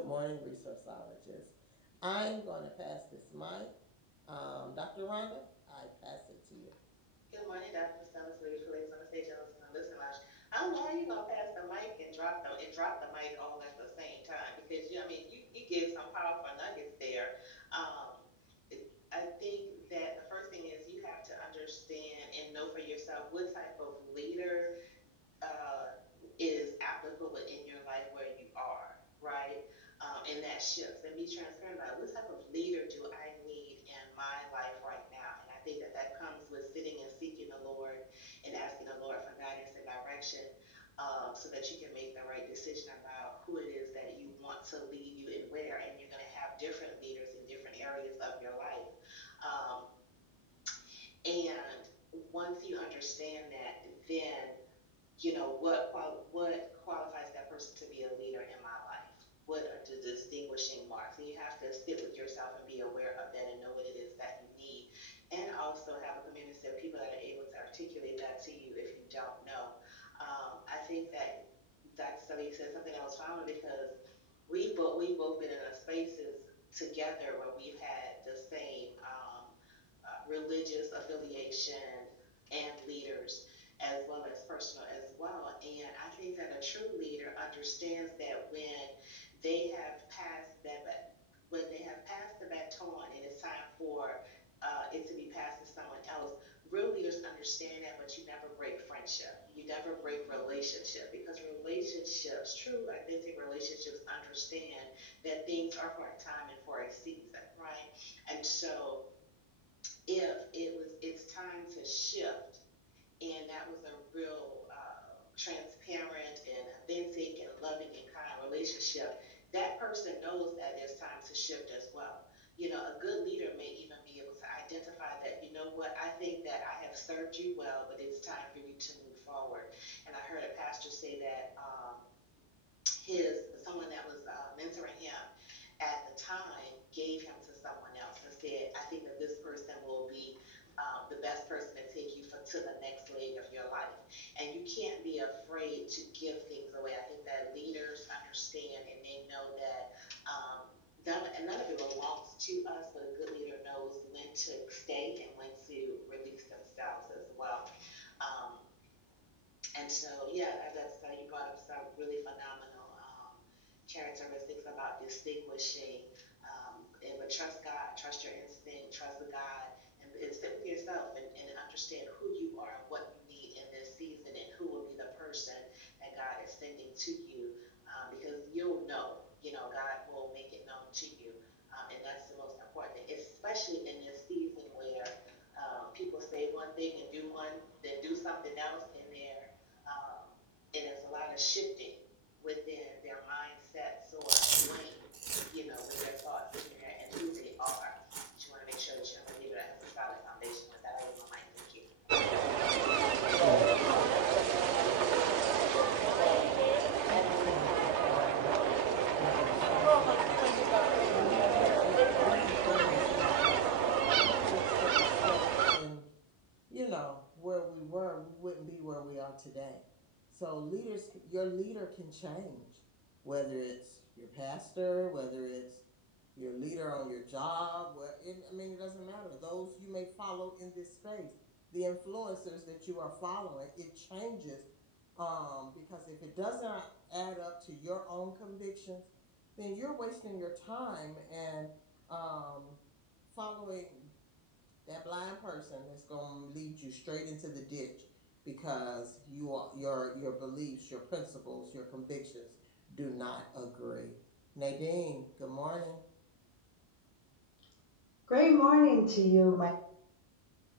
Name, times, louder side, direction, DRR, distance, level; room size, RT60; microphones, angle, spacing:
voice 1, 0.0-1.4 2.0-3.7 4.3-6.2 6.5-6.7 207.1-208.5 209.2-210.6 211.0-216.0 216.7-219.8 220.4-222.7 223.2-225.6 226.4-231.3 231.7-234.6 235.2-239.0 239.6-241.7 242.1-242.7 243.4-244.0 244.9-247.9 248.5-252.5 252.9-254.1 254.6-256.0, equal, 5° right, 2 dB, 1.0 m, -42 dB
voice 2, 7.3-18.2 18.7-18.8 19.1-25.0 25.4-49.9 50.7-51.8 52.1-54.6 55.2-71.4 72.0-74.2 74.5-76.4 76.7-82.1 82.5-91.0 91.5-109.0 110.1-112.4 113.2-132.0 132.8-150.7 151.0-158.7 159.7-190.4 190.7-192.0 192.4-202.4, equal, 60° left, -3 dB, 3.1 m, -43 dB
Chewing mastication, 194.2-198.4 198.7-199.0 199.3-200.2 200.4-200.7 201.0-201.7 202.1-202.2 203.3-203.7, right 6 dB, 45° right, 0.8 m, -36 dB
sound 1, 202.1-215.8, right 9 dB, 80° right, 0.9 m, -29 dB
voice 3, 258.3-259.7, left 2 dB, 30° left, 1 dB, 1.1 m, -24 dB
8.2 x 4.9 x 4.4 m, 0.64 s
omnidirectional pair, 1.2 m